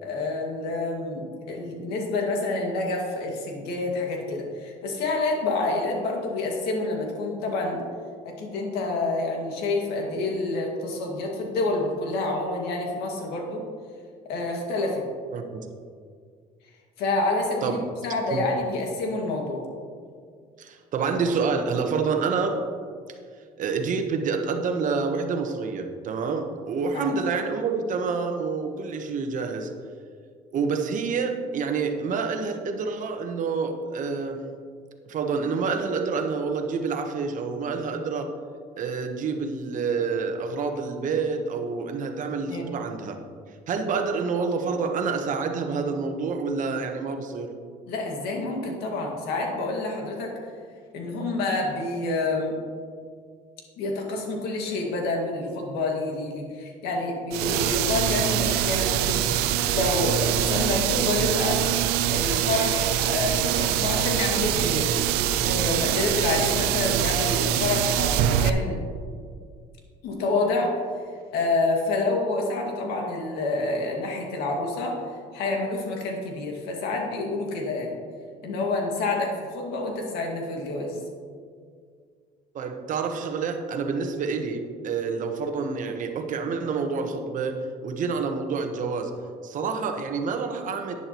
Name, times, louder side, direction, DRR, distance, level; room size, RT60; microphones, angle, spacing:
voice 1, 0.0-7.8 8.3-13.6 14.3-15.0 17.0-17.8 18.0-19.6 26.9-27.1 42.4-42.8 47.9-50.3 50.9-52.6 53.8-59.2 59.7-61.7 62.1-64.9 65.4-68.8 70.0-70.7 71.3-75.0 75.3-77.9 78.4-81.0, left 2 dB, 80° left, 0 dB, 2.1 m, -28 dB
voice 2, 20.6-22.6 23.6-29.7 30.5-34.4 35.1-38.3 38.7-43.2 43.7-47.5 82.5-87.6 87.8-89.1 89.4-90.9, right 5 dB, 55° right, 5 dB, 1.1 m, -28 dB
sound 1, 57.3-68.5, right 11 dB, 90° right, 0.5 m, -24 dB
11.0 x 9.9 x 3.0 m, 2.1 s
cardioid pair, 105°, 16 cm